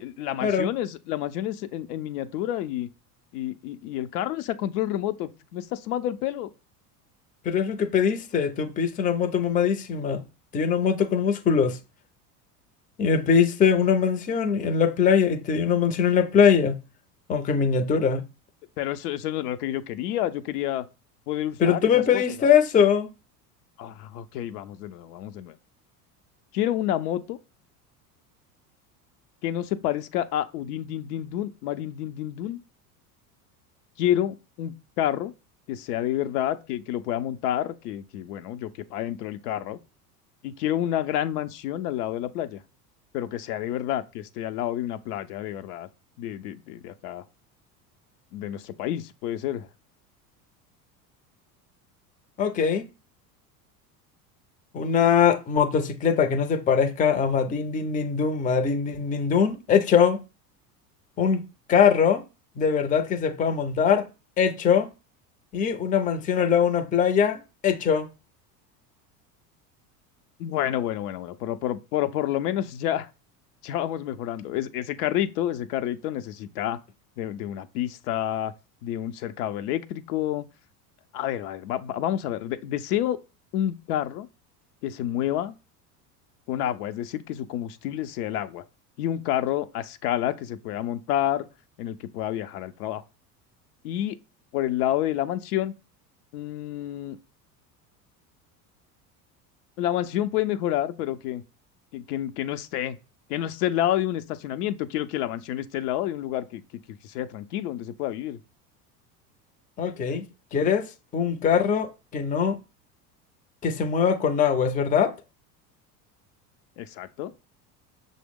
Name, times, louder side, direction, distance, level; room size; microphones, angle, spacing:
voice 1, 0.0-2.9 3.3-6.5 18.8-20.8 21.3-22.5 23.8-25.6 26.5-27.4 29.4-32.6 34.0-35.3 35.7-39.8 40.4-42.6 43.1-45.9 46.2-47.2 48.3-49.7 70.4-73.1 73.6-76.8 77.2-78.5 78.8-80.4 81.1-83.2 83.5-84.3 84.8-85.5 86.5-88.6 89.0-91.5 91.8-93.0 93.8-94.2 94.5-95.7 96.3-97.2 99.8-101.4 101.9-103.0 103.3-106.6 107.0-108.4 116.8-117.3, left 12 dB, 70° left, 0.6 m, -29 dB
voice 2, 7.4-10.2 10.5-11.8 13.0-16.8 17.3-18.2 21.6-23.1 52.4-52.9 54.7-60.2 61.2-61.4 61.7-62.2 62.6-64.0 64.4-64.9 65.5-68.1 109.8-110.2 110.5-110.9 111.1-112.6 113.6-115.1, left 7 dB, 20° left, 0.5 m, -22 dB
5.9 x 2.0 x 3.5 m
hypercardioid pair, 85°, 47 cm